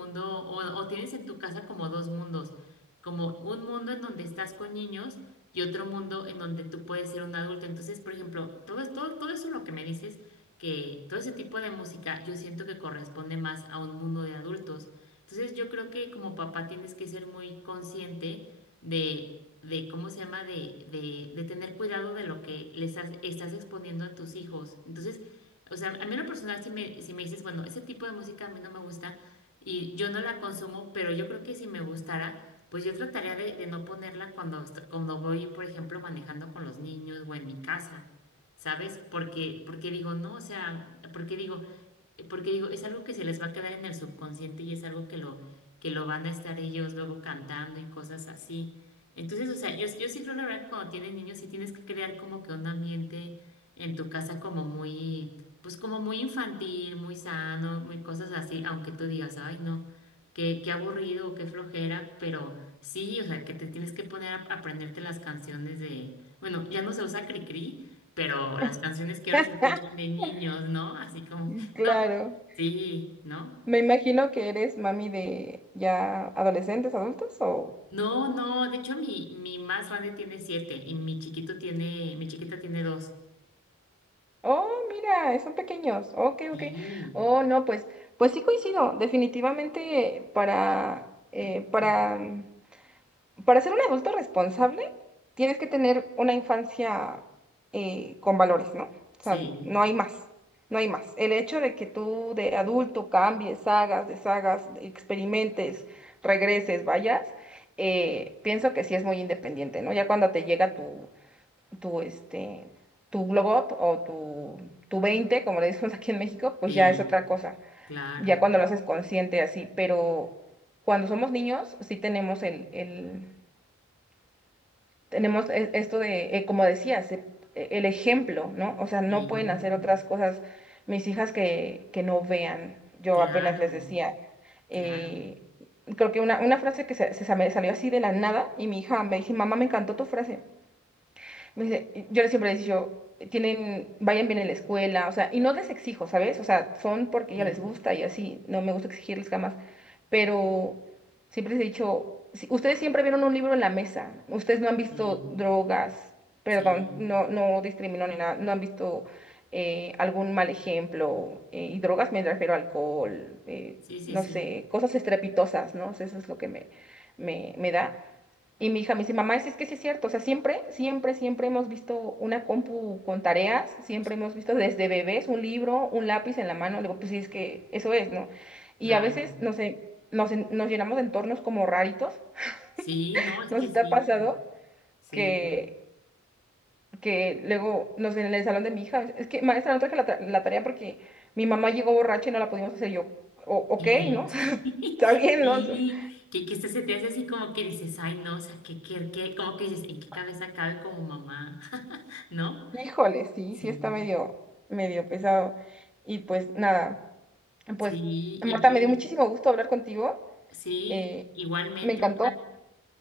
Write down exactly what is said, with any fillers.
mundo o, o tienes en tu casa como dos mundos, como un mundo en donde estás con niños y otro mundo en donde tú puedes ser un adulto. Entonces, por ejemplo, todo, todo, todo eso lo que me dices, que todo ese tipo de música yo siento que corresponde más a un mundo de adultos. Entonces yo creo que como papá tienes que ser muy consciente de, de ¿cómo se llama? De, de, de tener cuidado de lo que les estás, estás exponiendo a tus hijos. Entonces, o sea, a mí en lo personal, si me, si me dices, bueno, ese tipo de música a mí no me gusta y yo no la consumo, pero yo creo que si me gustara, pues yo trataría de, de no ponerla cuando, cuando voy, por ejemplo, manejando con los niños o en mi casa, ¿sabes? Porque, porque digo, no, o sea, porque digo, porque digo, es algo que se les va a quedar en el subconsciente y es algo que lo, que lo van a estar ellos luego cantando y cosas así. Entonces, o sea, yo, yo sí creo la verdad que cuando tienes niños sí tienes que crear como que un ambiente en tu casa como muy, pues como muy infantil, muy sano, muy cosas así, aunque tú digas, ay no, qué, qué aburrido, qué flojera, pero sí, o sea, que te tienes que poner a aprenderte las canciones de, bueno, ya no se usa cri-cri, pero las canciones que ahora se escuchan de niños, ¿no? Así como, no, Claro. sí, ¿no? Me imagino que eres mami de ya adolescentes, adultos o... No, no, de hecho mi, mi más grande tiene siete y mi chiquito tiene, mi chiquita tiene dos. Oh, mira, son pequeños. Ok, ok. Sí. Oh, no, pues, pues sí coincido. Definitivamente para, eh, para, para ser un adulto responsable, tienes que tener una infancia eh, con valores, ¿no? O sea, Sí, no hay más, no hay más. El hecho de que tú de adulto cambies, hagas, deshagas, experimentes, regreses, vayas, eh, pienso que sí es muy independiente, ¿no? Ya cuando te llega tu, tu, este, tu glow up o tu, tu veinte, como le decimos aquí en México, pues ya es sí, otra cosa. Ya claro. cuando lo haces consciente así, pero cuando somos niños sí tenemos el, el tenemos e- esto de, eh, como decías, eh, el ejemplo, ¿no? O sea, no pueden Sí, hacer otras cosas mis hijas que, que no vean. Yo apenas les claro, decía, claro. eh, creo que una, una frase que se, se me salió así de la nada y mi hija me dice, mamá, me encantó tu frase. Me dice, yo siempre les digo, tienen, vayan bien en la escuela, o sea, y no les exijo, ¿sabes? O sea, son porque a ella les Sí, gusta y así, no me gusta exigirles jamás, pero siempre les he dicho, si- ustedes siempre vieron un libro en la mesa, ustedes no han visto sí, drogas, perdón, sí, no, no discrimino ni nada, no han visto eh, algún mal ejemplo, eh, y drogas me refiero a alcohol, eh, sí, sí, no sí. sé, cosas estrepitosas, ¿no? O sea, eso es lo que me, me, me da. Y mi hija me dice, mamá, es, es que sí es cierto, o sea, siempre, siempre, siempre hemos visto una compu con tareas, siempre hemos visto desde bebés un libro, un lápiz en la mano, le digo, pues sí, es que eso es, ¿no? Y a veces, Claro. no sé, nos, en- nos llenamos de entornos como raritos, Sí, no, es ¿no se que te ha sí, pasado? sí, Que, que luego, no sé, en el salón de mi hija, es que maestra, no traje la, tra- la tarea porque mi mamá llegó borracha y no la pudimos hacer. Y yo, "O- ok, ¿no? Está sí, bien, ¿no? sí, que, que esto se te hace así como que dices, ay, no, o sea, que, que, que, como que dices, ¿en qué cabeza cabe como mamá? ¿No? Híjole, sí, sí está Sí, medio, medio pesado. Y pues nada, pues sí, y Marta, me dio pues, muchísimo gusto hablar contigo. sí, eh, me igualmente, encantó. igual.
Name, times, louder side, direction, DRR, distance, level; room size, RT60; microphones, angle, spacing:
voice 1, 0.0-2.5 3.0-5.2 5.5-10.2 10.6-14.9 15.3-18.4 18.8-19.3 19.6-25.2 25.7-29.2 29.6-32.4 32.7-38.1 38.6-41.8 42.2-45.4 45.8-48.7 49.2-53.3 53.8-55.4 55.6-59.9 60.3-67.8 68.2-72.0 72.6-73.6 77.9-83.1 86.5-87.2 91.4-91.5 91.8-91.9 99.3-99.7 116.7-117.0 117.9-118.4 129.1-129.9 133.1-133.9 134.7-135.3 147.4-147.6 154.9-155.2 156.6-157.0 163.9-164.4 178.8-179.3 182.8-184.3 185.1-185.6 193.8-195.2 195.4-202.9 203.6-204.0 207.9-208.9 210.6-211.1 211.3-212.3, left 2 dB, 80° left, 6 dB, 5.1 m, -35 dB
voice 2, 69.3-69.8 70.2-70.3 71.5-72.3 73.7-77.7 84.4-87.8 88.2-91.0 91.3-92.5 93.5-94.9 95.4-97.2 97.7-98.9 99.2-100.1 100.7-111.1 111.8-112.6 113.1-117.5 118.2-120.3 120.9-123.3 125.1-127.2 127.6-130.4 130.9-134.1 134.7-135.3 135.9-140.4 141.2-142.9 143.2-149.5 150.1-150.7 151.3-152.1 152.3-155.9 156.5-159.2 159.5-163.7 164.1-166.6 166.9-168.0 168.6-179.7 180.1-182.7 183.1-184.4 185.1-185.7 187.0-190.9 191.4-193.1 193.5-194.6 195.0-195.8 202.7-204.3 204.7-205.5 206.1-207.0 207.7-207.9 208.4-210.2 210.9-211.2 211.8-212.3, equal, 5° right, 7 dB, 2.0 m, -27 dB
28.0 x 24.5 x 8.1 m, 0.85 s
head